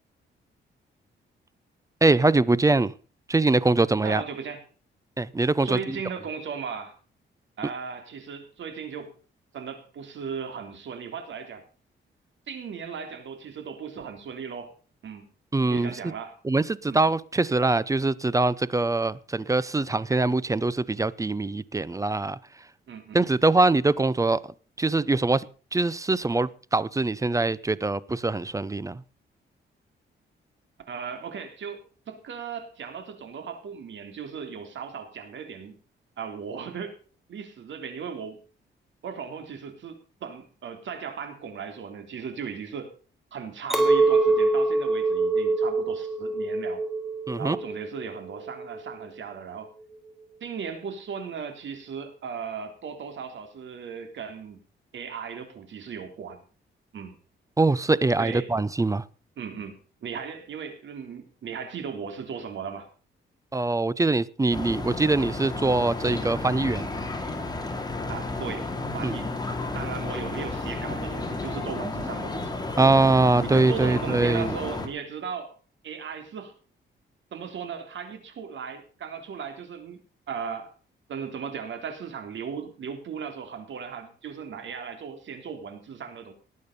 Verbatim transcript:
哎，好久不见，最近的工作怎么样？好久不见。哎，你的工作最近的工作嘛，啊、其实最近就真的不是很顺利，或者来讲，近年来讲都其实都不是很顺利咯。嗯，你嗯，是，想讲啦。我们是知道，确实啦，就是知道这个整个市场现在目前都是比较低迷一点啦。这样嗯嗯。子的话，你的工作就是有什么，就是是什么导致你现在觉得不是很顺利呢？呃，OK，就这个讲到这种的话，不免就是有少少讲的一点啊、我的历史这边，因为我 work from home 其实是等呃在家办公来说呢，其实就已经是很长的一段时间，到现在为止已经差不多十年了。然后嗯哼，总结是有很多上呃上和下的，然后今年不顺呢，其实呃多多少少是跟 A I 的普及是有关。嗯，哦，是 A I 的因为关系吗？嗯嗯，你还因为嗯，你还记得我是做什么的吗？哦，我记得你你你，我记得你是做这个翻译员。啊，对，翻嗯，译。当然我有没有写稿的也是就是做网上的部分。啊，你就对对总结来对，说，你也知道 A I 是怎么说呢？它一出来，刚刚出来就是呃，真的怎么讲呢？在市场流流布那时候，很多人他就是拿 A I 来做，先做文字上那种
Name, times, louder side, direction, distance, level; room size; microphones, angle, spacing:
voice 1, 2.0-2.9 3.3-4.2 5.2-6.0 15.5-16.0 16.4-22.4 23.1-24.4 24.8-25.5 25.7-29.0 47.3-47.6 57.6-59.0 63.5-66.9 69.0-69.1 72.8-74.5, right 2 dB, 15° right, 0.6 m, -23 dB
voice 2, 4.0-4.6 5.6-7.0 7.6-9.1 9.5-11.6 12.5-14.7 15.0-15.3 15.6-16.4 16.9-17.0 22.9-23.3 30.9-35.8 36.2-36.9 37.3-38.4 39.0-42.9 43.3-46.8 47.4-49.7 50.4-54.6 54.9-56.4 56.9-57.2 58.2-58.5 59.4-62.9 68.1-69.3 69.7-72.7 73.4-75.5 75.8-76.5 77.3-80.0 80.3-80.7 81.1-86.3, right 6 dB, 70° right, 3.5 m, -37 dB
Chink clink, 43.7-49.1, right 3 dB, ahead, 3.4 m, -25 dB
Park ambience in Moscow, 64.5-74.9, left 2 dB, 20° left, 2.9 m, -32 dB
19.0 x 8.6 x 5.3 m
cardioid pair, 125°, 20 cm